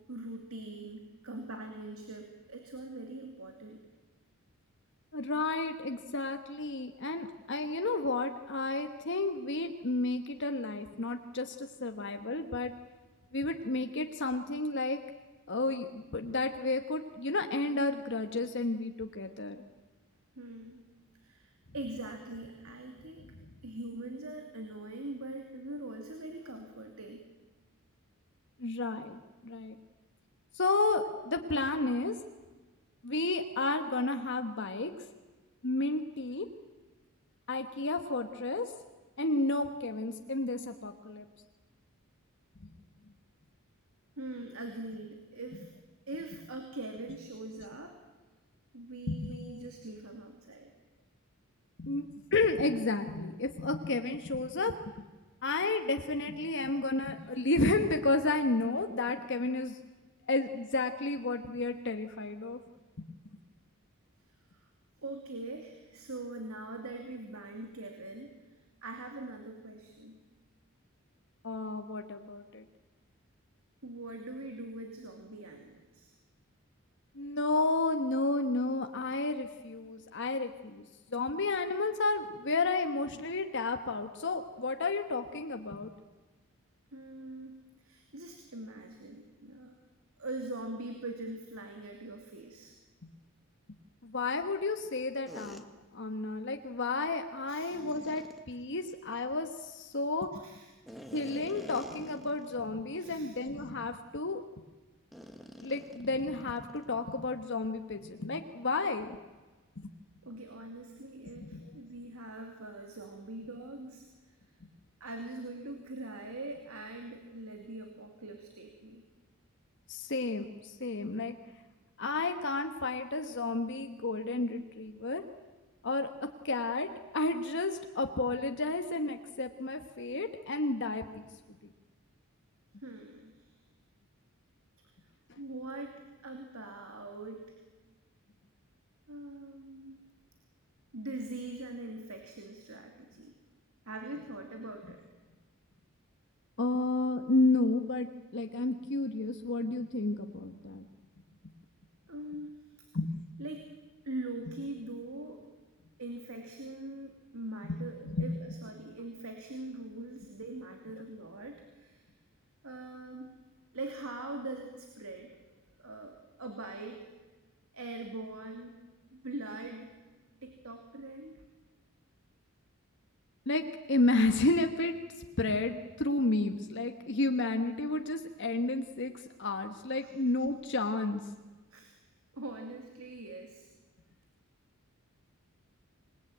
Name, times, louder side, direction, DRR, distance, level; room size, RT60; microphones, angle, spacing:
voice 1, 0.1-3.8 20.4-20.8 21.2-23.2 23.6-27.2 44.2-45.7 46.1-48.0 48.7-50.7 64.5-64.7 65.0-68.4 68.8-70.2 73.8-76.1 86.9-89.8 90.2-92.7 97.5-97.7 100.4-101.0 103.0-103.3 110.2-114.0 115.0-119.0 132.8-133.5 135.4-137.6 139.1-140.1 140.9-143.3 143.9-145.0 152.1-152.5 153.4-153.7 154.0-155.4 156.0-162.1 162.6-163.4 163.7-165.4 165.8-167.1 167.7-168.8 169.1-169.9 170.4-171.4 180.0-180.1 181.7-182.0 182.3-183.7, right 2 dB, 75° right, 4 dB, 2.7 m, -42 dB
voice 2, 5.1-12.7 13.3-15.0 15.5-19.6 23.2-23.3 28.6-29.8 30.5-32.2 33.0-34.9 35.6-36.5 37.5-38.7 39.2-41.2 42.6-42.7 49.1-49.7 51.8-54.9 55.4-59.8 60.3-62.6 63.0-63.1 71.4-72.6 77.1-85.9 94.0-95.6 95.9-100.3 101.1-104.4 105.6-109.2 109.8-109.9 111.5-111.6 119.9-121.3 122.0-125.2 125.8-131.1 131.6-131.7 146.6-150.9 152.9-153.3 157.7-157.8 158.1-158.3 173.5-174.9 175.4-179.1 179.4-181.2, left 2 dB, 55° left, 6 dB, 1.3 m, -32 dB
sound 1, 95.3-95.6 97.7-98.4 100.9-102.6 102.9-103.1 103.7-103.8 105.1-106.9, equal, ahead, 1.5 m, -48 dB
26.5 x 20.0 x 9.2 m, 1.3 s
head